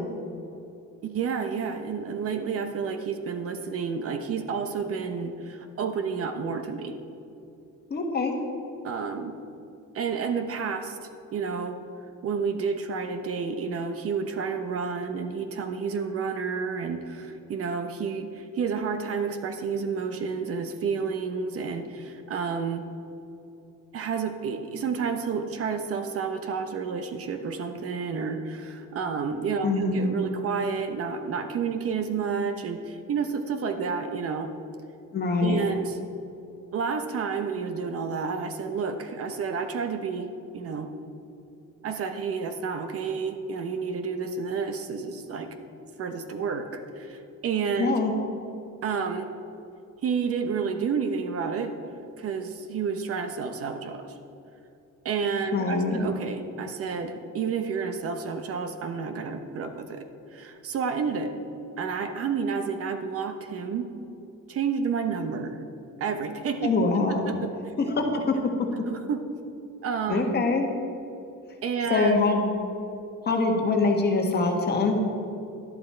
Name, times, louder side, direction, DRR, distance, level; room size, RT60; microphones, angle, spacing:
voice 1, 1.0-6.9 8.8-9.3 9.9-11.0 11.3-11.8 12.2-22.8 23.9-34.5 35.4-36.0 36.7-40.3 40.5-40.9 41.8-45.5 46.0-48.0 48.8-49.3 50.0-51.8 52.2-54.2 55.0-60.1 60.3-61.3 61.8-63.9 64.5-65.6 66.0-66.7 67.1-67.5 68.9-69.2 69.8-70.4 71.6-72.2, right 5 dB, 50° right, 7 dB, 0.9 m, -30 dB
voice 2, 7.9-8.3 29.6-30.1 35.1-35.6 47.8-48.1 55.5-56.1 66.6-67.3 68.0-68.2 70.1-70.7 71.9-72.5 73.2-75.0, left 3 dB, 30° left, 2 dB, 1.5 m, -24 dB
11.5 x 11.0 x 4.4 m, 2.8 s
cardioid pair, 155°, 31 cm